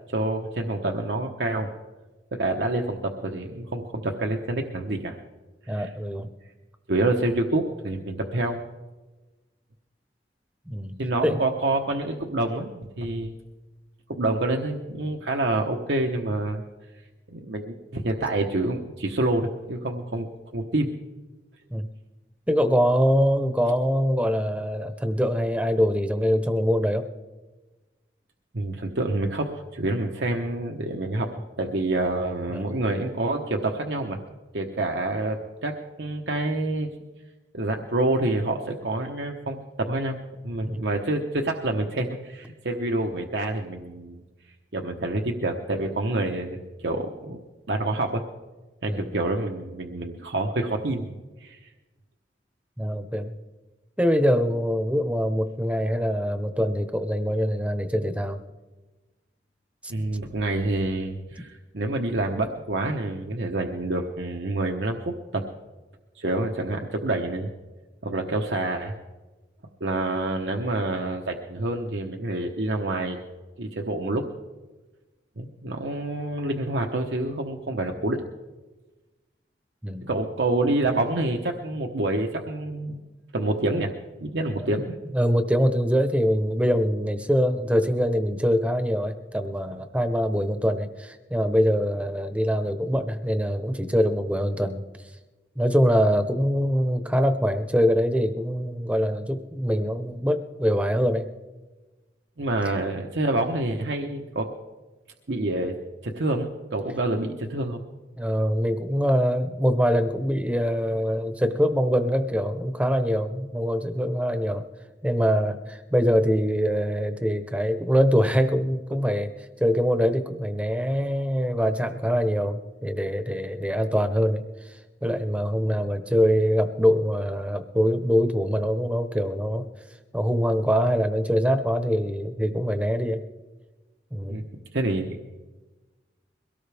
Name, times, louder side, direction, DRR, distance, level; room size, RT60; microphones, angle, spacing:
voice 1, 0.1-1.7 2.3-5.2 5.6-5.9 6.9-8.6 11.0-13.3 14.1-16.6 17.3-20.9 28.5-34.2 34.5-36.9 37.5-40.2 40.4-44.2 44.7-47.4 47.7-48.2 48.8-51.7 59.9-65.5 66.1-67.5 68.0-68.9 69.8-73.2 73.6-74.3 75.4-78.2 80.1-83.0 83.3-83.9 84.2-84.9 102.4-104.5 105.3-105.8 106.0-107.8 134.3-135.3, right 2 dB, 75° right, 2 dB, 1.1 m, -27 dB
voice 2, 5.7-6.3 10.7-11.0 11.2-11.4 21.7-21.9 22.5-27.1 32.5-32.7 40.6-40.8 48.9-49.1 52.8-53.4 54.0-58.4 59.8-59.9 79.8-80.1 85.1-94.8 95.6-101.2 108.2-114.6 115.0-129.7 130.1-133.2 134.1-134.4, equal, 5° right, 8 dB, 0.9 m, -24 dB
22.5 x 17.5 x 3.5 m, 1.2 s
head